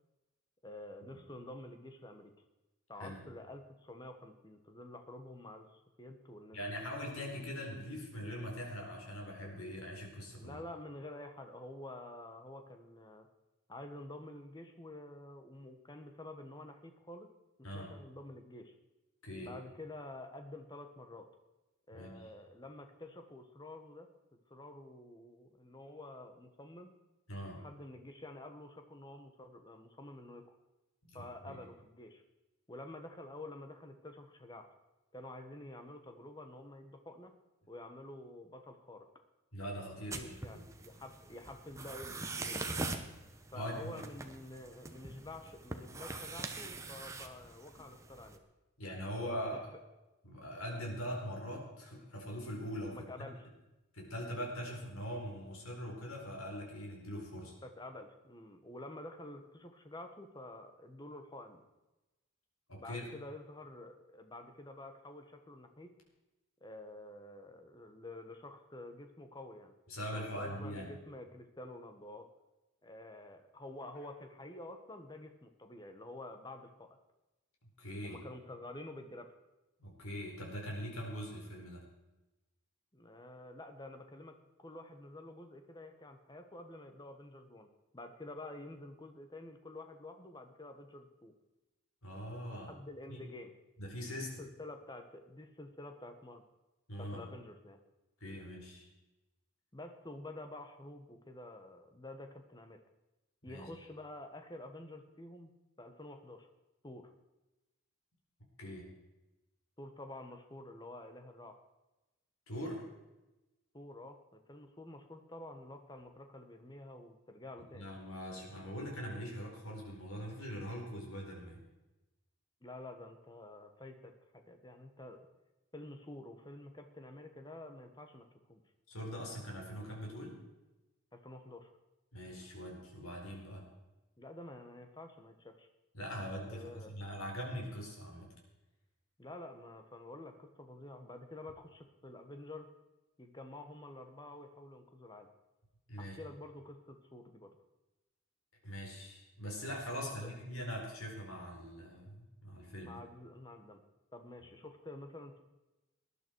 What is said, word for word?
آه، نفسه ينضم للجيش الأمريكي في حلو. عصر ألف وتسعمية وخمسين في ظل حروبهم مع السوفييت والناس يعني دي. حاول تحكي كده البريف من غير ما تحرق، عشان انا بحب ايه اعيش القصه لا كلها. لا، من غير أي حرق. هو هو كان آه، عايز ينضم للجيش و... وكان بسبب إن هو نحيف خالص مش هيقدر اه. ينضم للجيش. بعد اوكي. كده قدم ثلاث مرات. ماشي. آه، لما اكتشفوا إصراره ده إصراره إن هو مصمم، اه. حد من الجيش يعني قابله شافوا إن هو مصر... مصمم إنه يدخل، فقبلوا اوكي. في الجيش. ولما دخل اول لما دخل اكتشفوا شجاعته. كانوا عايزين يعملوا تجربة ان هم يدوا حقنة ويعملوا بطل خارق لا ده في خطير الجيش، ده. يعني يحف... يحفز باقي الجيوش. اه. فهو من من اشباع ش... من اشباع شجاعته ف... فوقع الاختيار عليه. يعني هو الف... قدم ثلاث مرات، رفضوه في الاولى وفي وما الثالثه. اتقبلش. في الثالثه بقى اكتشف ان هو مصر وكده، فقال لك ايه نديله فرصه. فاتقبل. مم. ولما دخل اكتشفوا شجاعته فادوا له الحقن دي. بعد اوكي. كده يظهر بعد كده بقى تحول شكله النحيف آه، ل- لشخص جسمه قوي يعني. بسبب الحقن دي يظهر يعني. بجسم كريستيانو رونالدو. اه. آه، هو هو في الحقيقة أصلا ده جسمه الطبيعي اللي هو بعد الحقن. هما كانوا اوكي. مصغرينه بالجرافيك. اوكي طب ده كان ليه كام جزء الفيلم ده؟ آه، لا، ده أنا بكلمك كل واحد نزل له جزء كده يحكي عن حياته قبل ما يبدأوا افنجرز واحد. بعد كده بقى ينزل جزء تاني لكل واحد لوحده، وبعد كده افنجرز اتنين اه. لحد الاند في- جيم. ده في دي سيستم. السلسلة بتاعت دي السلسلة بتاعت مارفل، بتاعت اه. الافنجرز يعني. اوكي ماشي. بس وبدأ بقى حروب وكده. ده ده كابتن امريكا. يخش ماشي. بقى اخر افنجرز فيهم في ألفين وحداشر، ثور. اوكي. ثور طبعا مشهور اللي هو اله الرعد. تور. ثور، اه، فيلم ثور مشهور طبعا اللي هو بتاع المطرقه اللي بيرميها وبترجع له تاني. لا ما ما بقول لك انا ماليش علاقه خالص بالموضوع ده، مفيش غير هالك وسبايدر مان. لا لا، ده انت فايتك حاجات يعني. انت فيلم ثور وفيلم كابتن امريكا ده ما ينفعش ما تشوفهمش. ثور ده اصلا كان ألفين وكام بتقول؟ ألفين وحداشر. ماشي ودي، وبعدين بقى؟ لا، ده ما, ما ينفعش ما يتشافش. لا هودي خلاص، أه. انا أنا عجبني القصه عامه. لا لا، ما فبقول لك قصه فظيعه. بعد كده بقى تخش في الافنجرز، يتجمعوا هم الاربعه ويحاولوا ينقذوا العالم. احكي لك ماشي. برضو قصه ثور دي برضو. ماشي بس لا خلاص، شفت خليني دي انا اكتشفها مع ال- مع الفيلم. مع مع الدم. طب ماشي، شفت مثلا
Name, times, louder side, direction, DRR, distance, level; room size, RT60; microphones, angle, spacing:
voice 1, 0.6-2.3 2.9-6.6 10.4-13.3 13.7-17.3 17.6-18.7 19.4-21.3 21.9-24.1 24.5-26.9 27.5-30.6 31.1-32.2 32.7-34.7 35.1-37.3 37.7-39.1 40.1-42.6 43.5-48.4 49.1-49.6 52.9-53.5 57.6-61.7 62.8-65.9 66.6-69.7 70.1-72.3 72.8-76.9 78.0-79.3 82.9-87.7 87.9-91.3 92.7-93.5 94.1-96.4 97.0-97.8 99.7-102.8 103.4-105.5 105.8-106.5 106.8-107.1 109.8-111.6 113.7-117.9 122.6-125.2 125.7-128.6 131.1-131.7 134.2-135.7 136.5-136.9 139.2-142.7 143.2-145.3 146.0-147.5 150.0-150.3 152.8-153.8 154.1-155.4, left 1 dB, 20° left, 6 dB, 1.2 m, -49 dB
voice 2, 6.5-10.6 17.6-17.9 19.2-19.5 21.9-22.3 27.3-27.6 31.0-31.6 39.5-40.6 43.5-43.9 48.8-49.6 50.2-53.3 53.9-57.5 62.7-63.1 69.9-70.9 77.8-78.2 79.8-81.9 92.0-92.7 93.1-93.2 93.8-94.4 96.9-97.2 98.2-98.9 103.4-103.7 108.6-108.9 112.5-112.9 117.7-121.6 128.9-130.4 132.1-133.6 135.9-138.3 145.9-146.2 148.6-153.0, equal, 85° left, 0 dB, 4.4 m, -42 dB
sound 1, 40.1-48.4, right 3 dB, 15° right, 1.0 m, -43 dB
18.5 x 11.5 x 4.6 m, 1.0 s
head